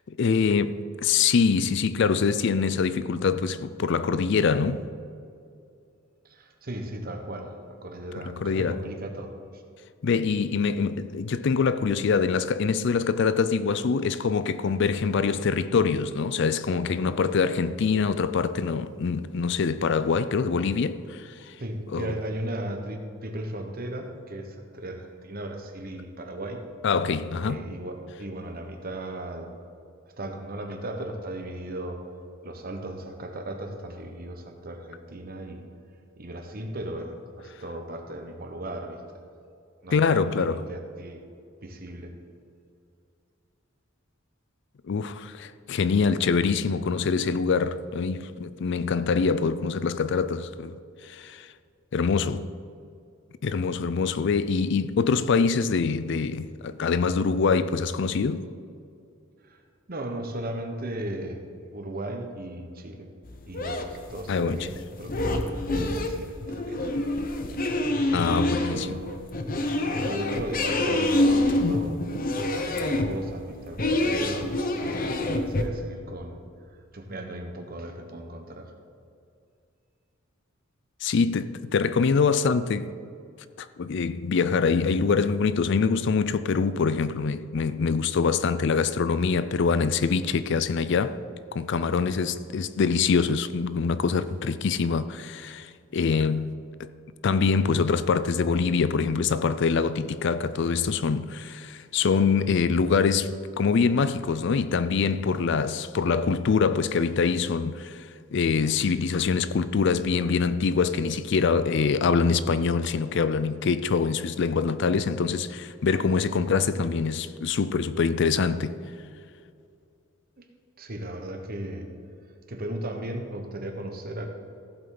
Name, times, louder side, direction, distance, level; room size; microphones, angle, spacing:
voice 1, 0.1-4.8 8.4-8.8 10.0-21.5 21.9-22.1 26.8-27.6 39.9-40.6 44.9-50.8 51.0-51.5 51.9-52.5 53.4-58.5 64.3-64.7 68.1-68.9 81.0-82.9 83.6-91.2 91.5-96.9 97.2-108.1 108.3-118.8, left 5 dB, 60° left, 0.4 m, -24 dB
voice 2, 6.2-7.5 7.8-9.6 21.6-26.6 27.5-29.5 30.2-32.0 32.4-35.6 36.2-37.1 37.4-39.0 39.8-41.2 41.6-42.1 59.4-59.6 59.9-61.4 61.7-63.1 63.4-67.0 67.9-69.2 70.0-72.0 72.5-78.7 120.4-120.5 120.8-121.9 122.5-124.3, right 1 dB, 45° right, 1.1 m, -36 dB
sound 1, 63.3-75.7, left 1 dB, 45° left, 0.8 m, -27 dB
15.0 x 7.9 x 3.9 m
head